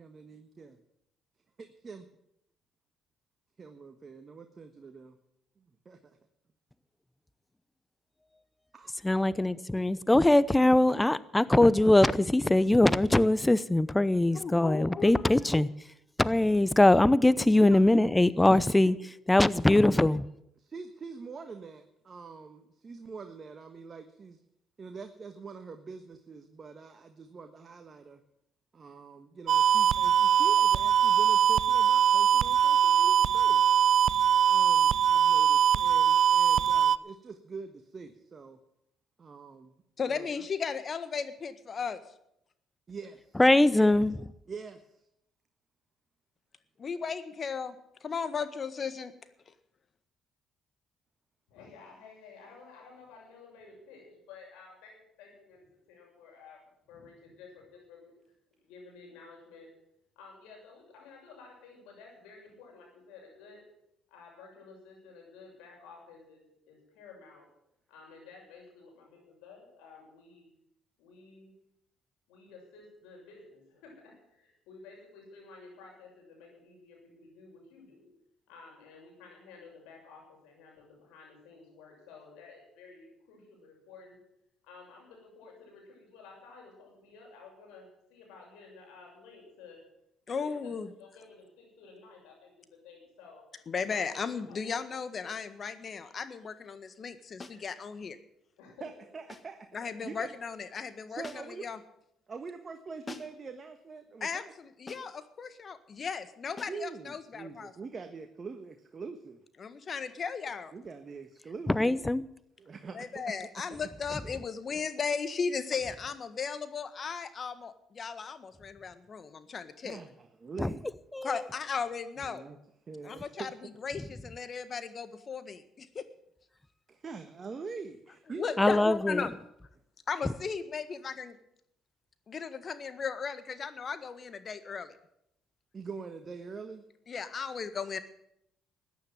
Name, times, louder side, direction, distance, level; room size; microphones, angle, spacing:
voice 1, 0.0-0.7 1.8-2.0 3.6-5.1 5.6-6.2 8.7-9.3 14.2-14.4 17.6-17.8 18.5-18.6 19.6-19.8 20.6-24.4 24.8-28.2 28.7-33.6 34.5-38.6 39.2-39.7 40.1-40.3 42.9-44.0 44.5-45.0 98.8-99.7 100.0-100.3 101.1-101.6 102.3-104.5 106.7-109.4 110.7-112.0 112.6-113.3 114.2-114.3 114.7-114.8 119.8-120.9 122.2-122.6 122.9-123.5 126.9-128.4 128.7-128.8 135.7-136.8, right 5 dB, 40° right, 1.4 m, -44 dB
voice 2, 9.0-15.7 16.2-18.9 19.3-20.2 43.4-44.1 111.7-112.2 120.6-120.7 121.1-121.3 128.6-129.2, left 1 dB, 15° left, 0.8 m, -22 dB
voice 3, 14.3-15.6 40.0-42.0 46.8-49.1 49.5-49.6 90.3-90.9 93.7-98.2 99.7-101.8 104.2-107.7 109.6-110.7 112.9-120.0 121.2-122.5 123.0-123.5 123.8-126.0 128.4-129.3 130.1-131.4 132.3-134.9 137.1-138.0, left 5 dB, 45° left, 1.6 m, -36 dB
sound 1, 29.5-37.0, right 9 dB, 60° right, 0.5 m, -22 dB
voice 4, 51.5-56.6 56.9-58.1 58.6-59.7 60.2-63.6 64.1-67.5 67.9-70.5 71.0-71.5 72.3-78.1 78.5-84.2 84.6-89.8 90.3-90.7 91.0-93.4 93.9-94.0 94.7-94.8 97.5-97.6 98.6-99.1, left 4 dB, 80° left, 7.0 m, -53 dB
sound 2, 97.4-97.7 99.3-99.6 101.2-101.7 103.1-103.5 104.9-105.2 106.6-106.9, left 3 dB, 30° left, 1.7 m, -46 dB
14.0 x 9.6 x 9.1 m
hypercardioid pair, 55°, 0 cm